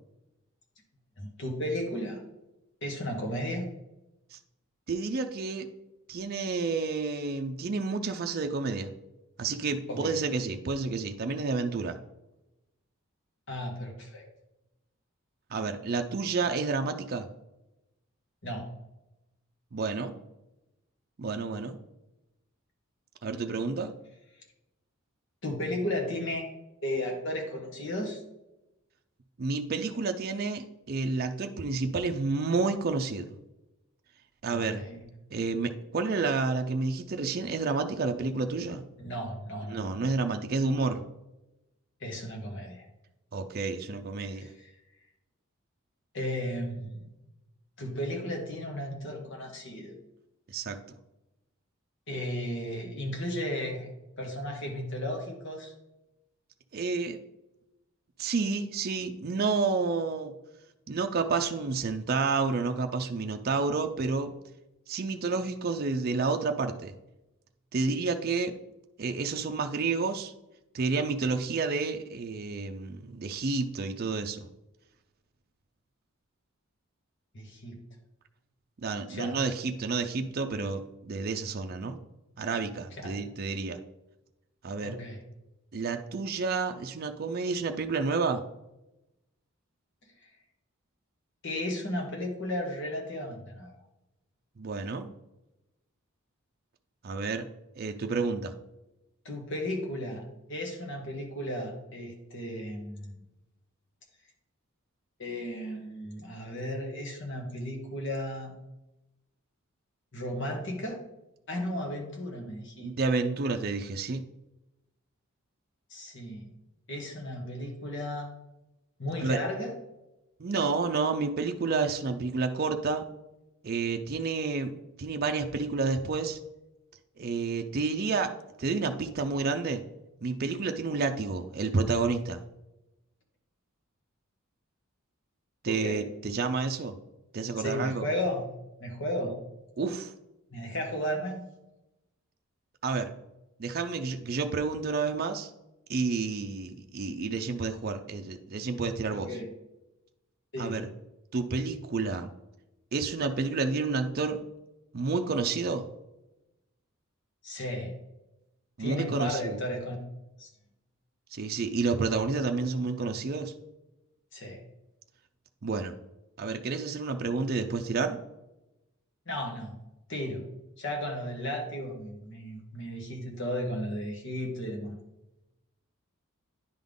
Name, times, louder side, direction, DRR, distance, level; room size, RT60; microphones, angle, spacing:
voice 1, 1.2-2.2 2.8-3.7 9.9-10.1 13.5-14.2 18.4-18.7 25.4-26.4 26.8-28.2 34.5-35.0 39.0-39.8 42.0-42.8 44.4-44.7 46.1-47.1 47.8-50.0 52.1-53.9 54.2-55.7 77.3-77.8 79.1-79.4 83.0-83.2 84.8-85.2 91.4-93.7 99.2-100.2 100.5-103.1 105.2-108.5 110.1-111.0 111.5-112.9 115.9-116.5 116.9-118.3 119.0-119.7 135.7-136.0 137.6-138.4 138.8-139.3 140.5-141.4 148.8-149.5 150.5-150.8 157.4-157.9 158.8-160.0 160.4-160.5 164.3-164.6 169.3-169.8 170.1-170.4 170.8-174.9, left 1 dB, 60° left, 2 dB, 1.5 m, -34 dB
voice 2, 4.9-5.7 6.1-8.9 9.4-12.0 15.5-17.3 19.7-20.1 21.2-21.8 23.2-23.9 29.4-33.4 34.4-34.8 35.3-38.8 39.7-41.0 43.3-44.5 50.5-50.8 56.7-57.2 58.2-60.3 60.9-64.3 64.9-66.9 67.7-68.6 69.0-70.3 70.7-74.5 78.8-82.0 82.4-83.8 84.6-85.0 85.7-88.4 94.6-95.1 97.0-97.5 97.8-98.5 112.8-114.2 119.2-119.4 120.4-123.1 123.6-124.7 125.0-126.4 127.2-128.3 128.6-129.8 130.2-132.4 135.6-136.9 137.3-138.0 139.8-140.1 142.8-143.1 143.6-145.5 145.9-149.3 150.6-150.9 151.3-152.3 152.9-154.4 154.9-155.8 158.8-159.6 161.3-163.5 165.6-165.9 166.4-168.2, right 4 dB, 45° right, 6 dB, 0.5 m, -30 dB
10.0 x 3.8 x 3.6 m, 0.94 s
head